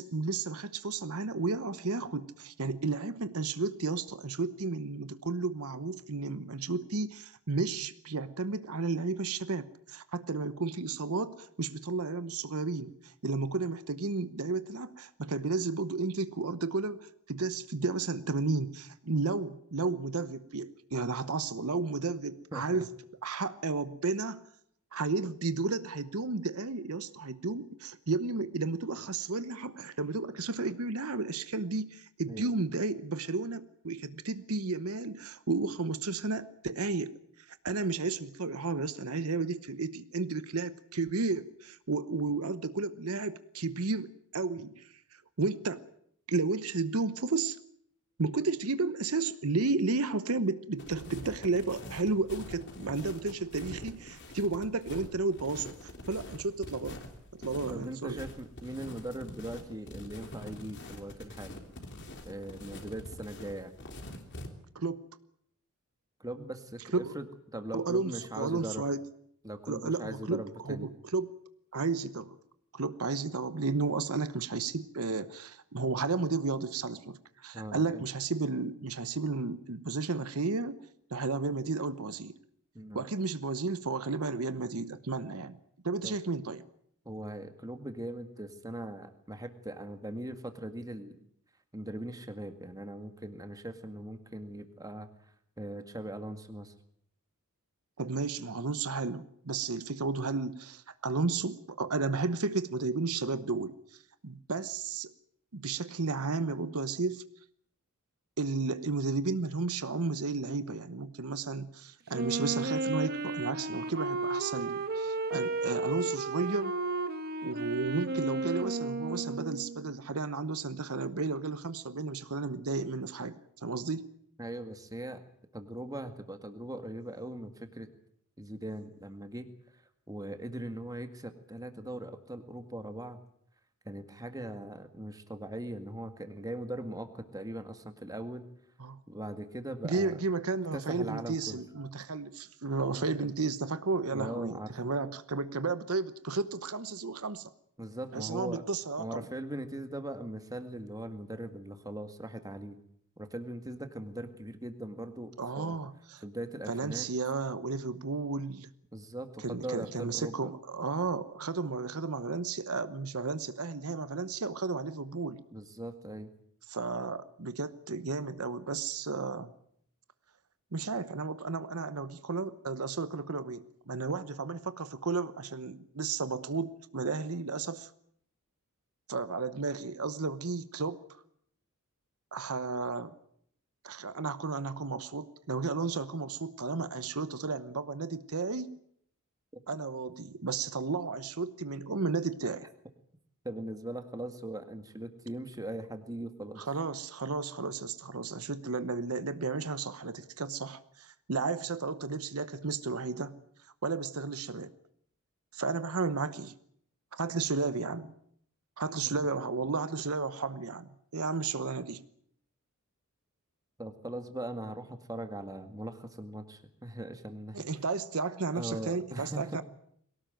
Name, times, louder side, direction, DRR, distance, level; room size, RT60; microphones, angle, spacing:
voice 1, 0.0-22.9 23.2-24.4 24.9-37.2 37.5-44.9 45.4-45.8 46.3-47.6 48.2-55.8 56.1-57.0 57.3-58.2 64.7-65.0 66.9-67.1 67.7-69.0 69.7-71.4 71.7-72.4 72.7-80.8 81.1-82.4 82.9-85.6 85.8-86.6 98.0-103.8 104.2-105.1 105.5-107.2 108.4-116.7 117.4-124.1 138.8-139.0 139.8-147.5 148.1-149.3 155.4-156.2 156.7-158.7 159.4-165.4 166.7-169.5 170.7-177.9 179.1-181.0 182.3-183.1 183.8-188.8 189.7-192.7 196.6-203.4 203.8-204.7 205.5-206.5 207.1-208.1 208.8-212.0 217.5-219.6, right 4 dB, 80° right, 13 dB, 1.0 m, -33 dB
voice 2, 22.5-22.9 32.3-32.5 57.7-61.6 62.2-63.8 66.2-68.9 69.4-70.9 77.5-78.0 82.7-83.1 86.0-86.2 87.1-91.2 91.7-95.1 95.6-96.7 124.4-125.2 125.5-127.9 128.4-129.5 129.7-129.8 130.1-133.2 133.8-138.5 139.1-140.2 140.7-141.7 142.9-143.2 144.1-144.8 147.8-148.6 149.0-152.8 153.2-155.8 156.2-157.1 158.9-160.5 165.5-166.3 189.5-189.6 192.6-192.7 193.4-196.7 213.8-217.9 218.5-219.6, right 1 dB, 15° right, 7 dB, 2.0 m, -40 dB
sound 1, 50.8-64.5, left 1 dB, 55° left, 3.4 m, -45 dB
Wind instrument woodwind instrument, 112.1-119.9, right 3 dB, 45° right, 1.7 m, -33 dB
22.5 x 18.0 x 9.1 m, 0.68 s
head